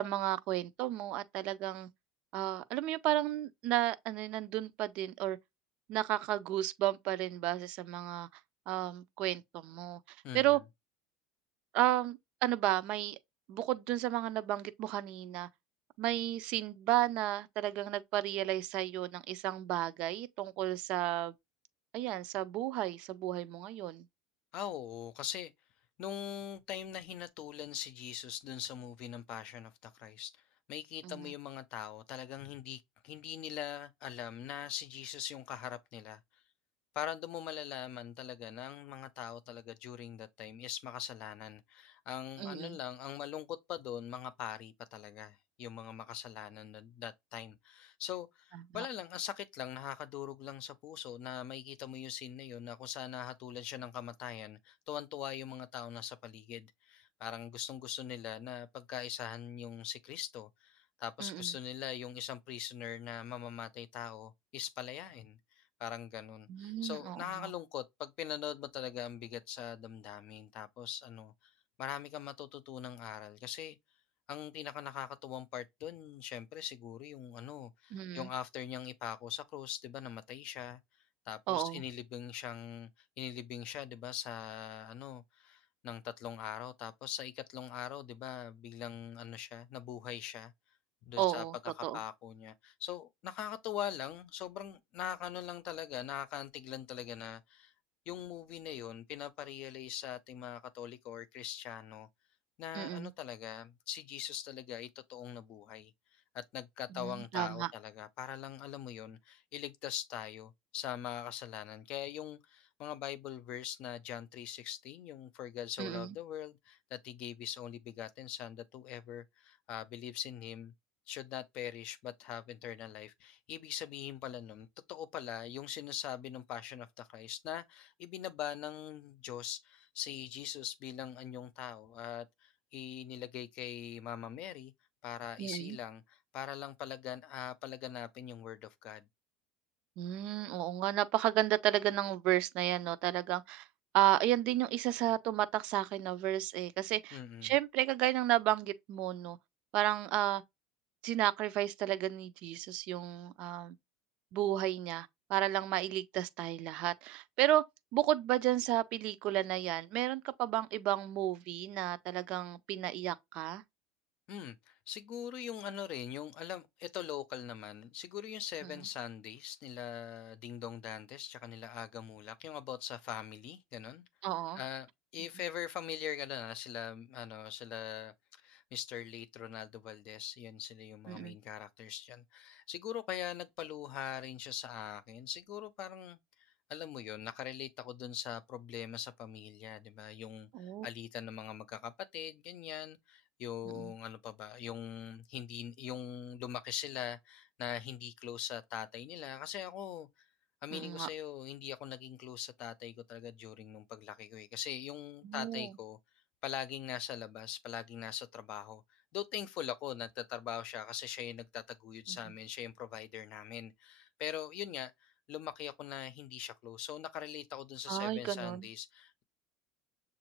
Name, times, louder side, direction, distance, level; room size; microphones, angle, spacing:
voice 1, 0.0-1.9 2.3-5.4 5.9-8.3 8.7-10.0 10.3-10.6 11.7-13.2 13.5-15.5 16.0-21.3 21.9-24.0 31.0-31.2 42.4-42.8 48.7-48.9 61.2-61.5 66.5-67.5 77.9-78.3 81.5-81.8 91.2-91.5 91.8-92.0 102.7-103.1 107.0-107.7 115.8-116.2 135.4-135.8 140.0-143.7 143.9-149.4 149.7-150.4 151.0-153.8 154.3-157.6 157.9-163.6 168.6-168.7 174.2-174.6 181.1-181.3 190.5-190.9 193.7-193.9 200.7-201.1 205.2-205.7 217.9-218.7, right 14 dB, 55° right, 0.5 m, -33 dB
voice 2, 10.2-10.6 24.5-25.5 26.0-30.3 30.7-36.2 36.9-71.5 71.8-73.8 74.3-80.8 81.3-82.9 83.2-90.5 91.1-97.7 98.1-102.1 102.6-105.9 106.3-120.7 121.1-134.7 135.0-139.1 147.1-147.5 164.3-174.1 174.5-178.1 178.4-200.1 200.6-206.0 206.4-219.2, left 11 dB, 50° left, 0.6 m, -42 dB
7.0 x 2.5 x 3.0 m
cardioid pair, 145°, 3 cm